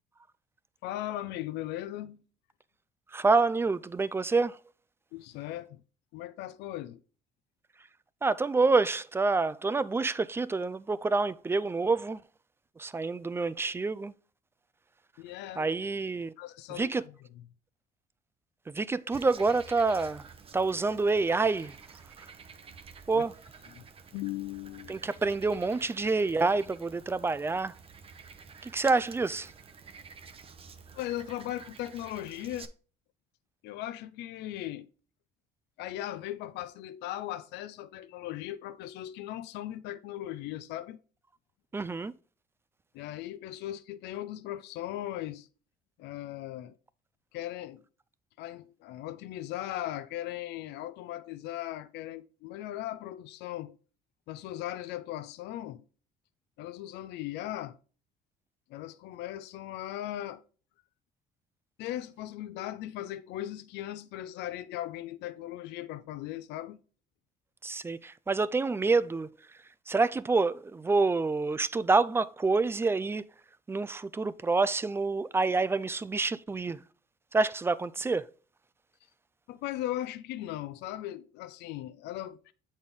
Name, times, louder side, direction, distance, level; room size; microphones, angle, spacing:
voice 1, 0.8-2.2 5.1-5.8 6.1-7.0 15.2-15.7 16.4-17.1 23.1-23.2 23.7-23.8 24.1-25.0 30.9-32.7 33.6-34.9 35.8-41.0 42.9-45.5 46.0-46.7 47.3-47.8 48.4-53.8 54.3-55.8 56.6-57.8 58.7-60.4 61.8-66.8 79.5-82.5, left 13 dB, 85° left, 0.5 m, -38 dB
voice 2, 3.1-4.6 8.2-12.2 12.8-14.1 15.6-16.3 16.8-17.1 18.7-20.3 20.5-21.8 23.1-23.3 24.9-27.7 28.6-29.5 41.7-42.1 67.6-69.3 69.9-73.2 73.7-76.8 77.3-78.3, right 3 dB, 15° right, 0.3 m, -27 dB
Frog, 19.1-32.7, right 5 dB, 35° right, 0.7 m, -50 dB
7.8 x 4.2 x 3.6 m
cardioid pair, 110°, 17 cm